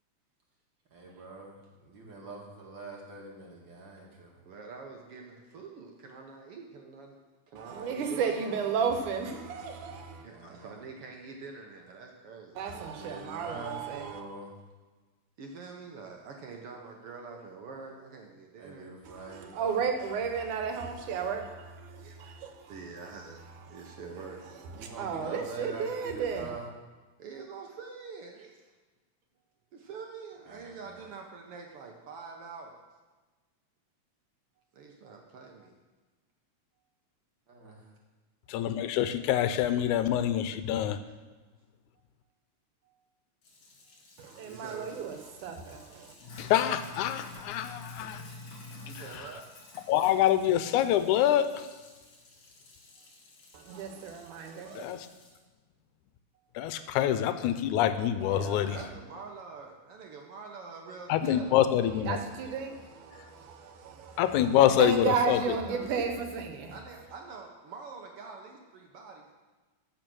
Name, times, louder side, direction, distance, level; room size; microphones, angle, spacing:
voice 1, 0.9-4.4 10.2-10.8 12.9-14.5 18.6-19.8 24.7-26.7 30.5-31.1 37.5-37.9, right 3 dB, 45° right, 2.2 m, -45 dB
voice 2, 4.4-7.2 7.5-8.6 10.2-12.9 15.4-18.9 20.2-20.3 21.8-22.4 22.7-24.6 27.2-28.5 29.7-32.8 34.7-35.7 41.0-41.1 42.8-42.9 44.5-45.0 48.8-49.5 55.3-55.4 58.7-61.5 65.0-66.0 66.7-69.3, right 4 dB, 60° right, 1.7 m, -45 dB
voice 3, 7.6-10.3 12.6-14.2 19.1-22.7 23.7-23.8 24.7-26.5 44.2-45.2 45.4-46.1 53.5-55.0 58.3-58.9 62.1-64.2 64.8-66.7, right 6 dB, 85° right, 2.6 m, -33 dB
voice 4, 38.5-41.0 46.4-48.2 49.0-49.1 49.9-51.7 54.8-55.1 56.6-58.8 61.1-62.2 64.2-65.6, left 11 dB, 85° left, 2.1 m, -26 dB
Sink (filling or washing), 43.4-55.4, left 2 dB, 55° left, 3.1 m, -49 dB
14.5 x 5.3 x 6.2 m
omnidirectional pair, 3.4 m